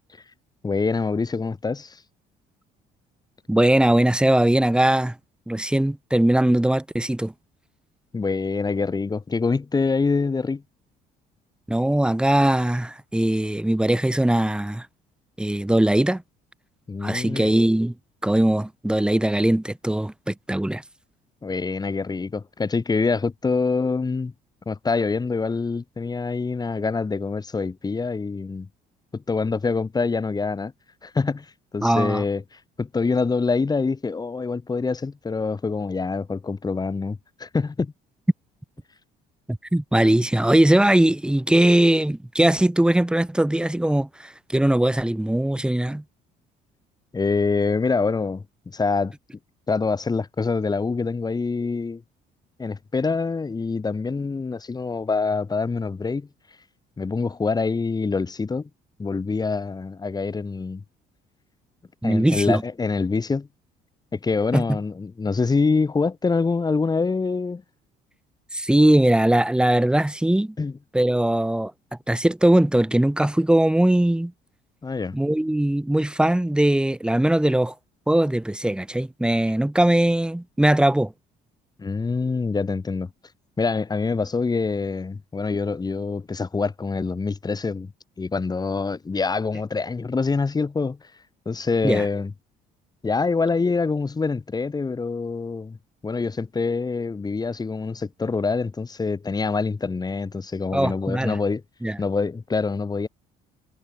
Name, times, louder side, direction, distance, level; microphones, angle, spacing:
voice 1, 0.6-2.0 8.1-10.6 16.9-17.5 21.4-24.3 24.7-28.7 29.1-30.7 31.0-31.5 31.7-32.4 32.8-37.9 47.1-49.1 49.7-52.0 52.6-56.3 57.0-58.7 59.0-60.8 62.0-63.5 64.1-67.6 70.6-70.7 74.8-75.2 81.8-83.1 83.6-87.9 88.2-91.0 91.4-92.3 93.0-95.8 96.0-101.6 102.0-103.1, left 4 dB, 25° left, 4.6 m, -25 dB
voice 2, 3.5-5.1 5.5-7.3 11.7-14.9 15.4-16.2 17.0-17.9 18.2-20.8 31.8-32.2 39.5-46.0 62.0-62.6 64.5-64.8 68.5-70.5 70.9-71.7 72.1-74.3 75.1-77.7 78.1-81.1 91.8-92.1 100.7-101.4 101.8-102.0, right 1 dB, 5° right, 1.4 m, -20 dB
cardioid pair, 110°, 17 cm